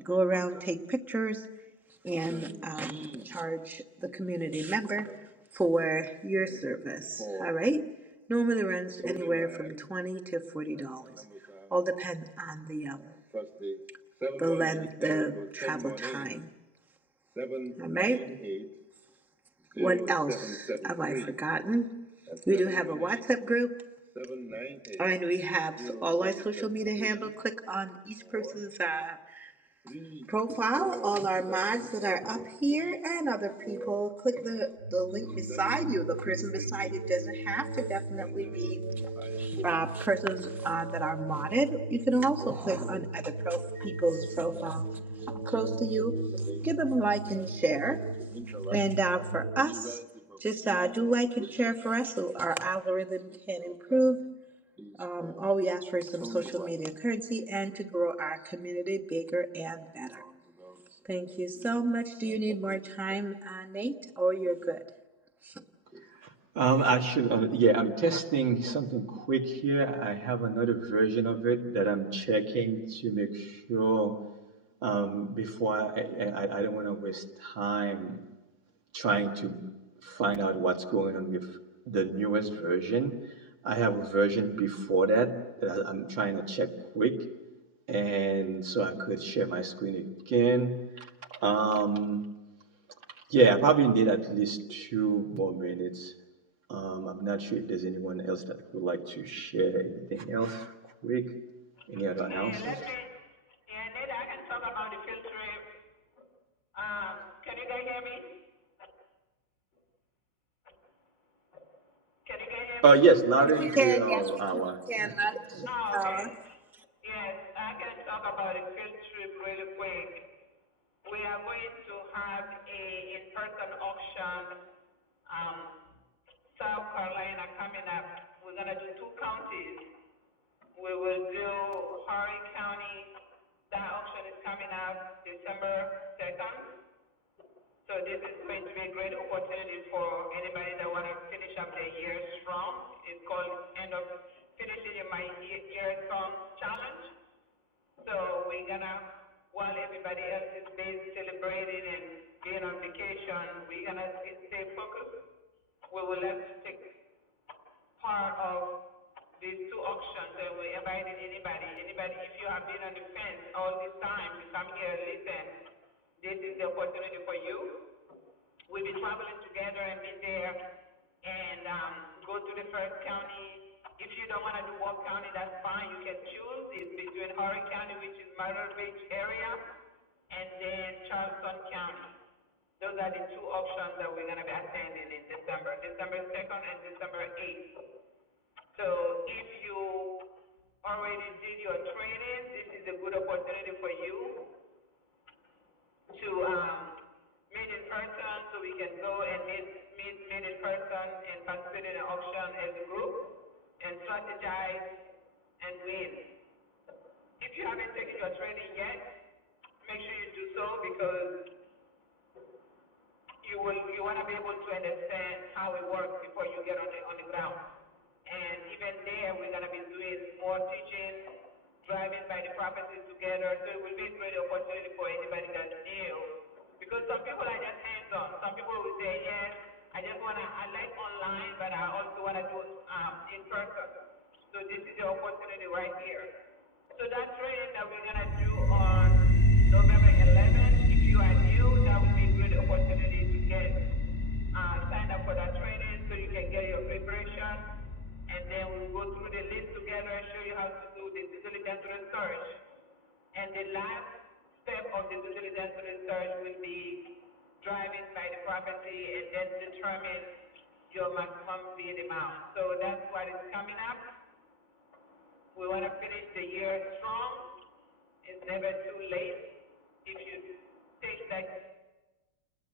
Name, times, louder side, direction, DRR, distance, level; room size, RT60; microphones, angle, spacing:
voice 1, 0.0-1.5 2.0-7.8 8.3-13.8 14.2-16.5 17.4-18.7 19.7-21.9 22.3-23.7 24.1-29.5 29.8-54.2 54.8-60.3 60.6-64.8 65.4-65.6 65.9-66.0 113.6-114.2 114.5-115.4 115.9-116.3, right 2 dB, ahead, 5 dB, 0.8 m, -31 dB
sound 1, 34.8-49.6, right 2 dB, 70° right, 3.2 m, -36 dB
voice 2, 66.6-74.1 74.8-78.2 78.9-79.6 80.0-81.5 81.9-83.1 83.6-85.3 85.6-86.7 86.9-87.1 87.9-90.8 91.3-92.3 93.3-96.1 96.7-100.7 101.0-101.3 101.9-102.7 112.8-115.1, right 4 dB, 90° right, 3 dB, 2.7 m, -27 dB
voice 3, 101.8-103.3 103.7-105.6 106.7-108.3 111.5-111.6 112.3-113.0 115.7-116.6 117.0-120.3 121.0-124.5 125.3-125.7 126.6-128.0 128.4-129.8 130.7-133.1 133.7-134.9 135.2-135.9 136.2-136.7 137.9-147.1 148.0-149.0 149.5-155.1 155.9-156.4 156.6-156.7 158.0-158.6 159.4-165.5 166.2-167.7 168.1-168.2 168.7-170.5 171.2-173.6 174.0-179.6 180.3-182.1 182.8-187.8 188.8-190.1 190.8-194.4 196.1-196.9 197.5-203.3 203.8-205.1 205.6-206.2 206.9-209.0 209.8-211.3 212.3-212.8 213.3-217.6 218.2-221.3 221.8-233.9 234.3-236.6 236.9-243.7 244.5-252.8 253.3-254.0 254.7-264.0 264.9-267.4 267.9-269.4 269.8-271.4, left 3 dB, 70° left, 5 dB, 4.4 m, -37 dB
sound 2, 238.1-249.2, left 1 dB, 40° left, 1.8 m, -24 dB
30.0 x 20.5 x 7.8 m, 1.1 s
omnidirectional pair, 2.0 m